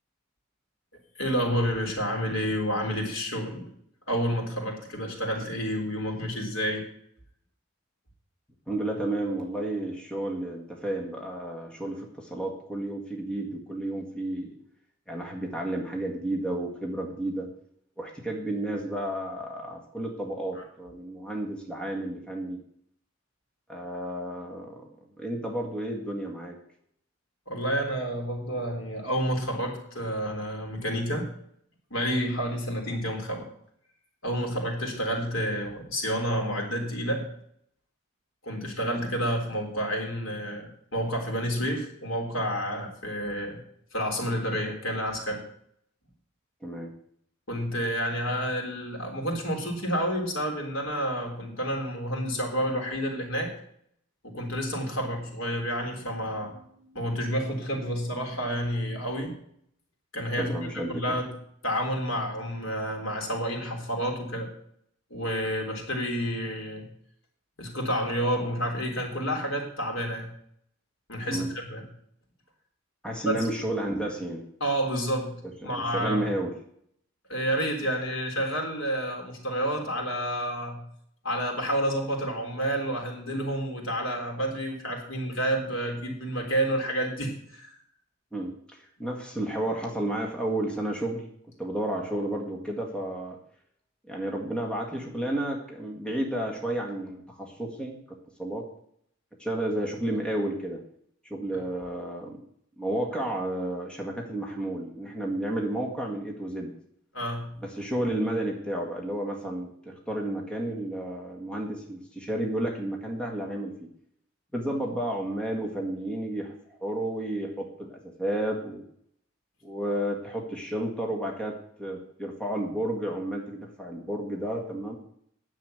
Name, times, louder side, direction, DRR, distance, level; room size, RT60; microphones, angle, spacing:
voice 1, 1.2-3.7 4.1-6.8 20.6-20.7 27.5-31.3 31.9-33.5 34.2-37.3 38.4-43.6 43.9-45.4 47.5-53.5 54.2-59.3 60.1-60.5 60.9-61.3 61.6-64.5 65.1-66.9 67.6-70.3 71.1-71.8 73.3-73.4 74.6-75.4 75.6-76.2 77.3-80.8 81.2-87.7 101.5-101.6 107.1-107.5, equal, 75° left, 1 dB, 3.7 m, -29 dB
voice 2, 8.7-14.5 15.1-17.5 18.0-22.6 23.7-24.9 25.2-26.6 46.6-46.9 60.4-61.2 71.2-71.5 73.0-74.5 75.6-76.5 88.3-88.5 89.0-91.3 91.6-93.4 94.1-98.0 98.4-98.7 99.4-100.8 101.3-102.4 102.8-106.7 107.6-113.9 114.5-116.5 116.8-118.8 119.6-124.9, right 1 dB, 5° left, 0 dB, 1.8 m, -31 dB
9.8 x 7.4 x 9.1 m, 0.68 s
head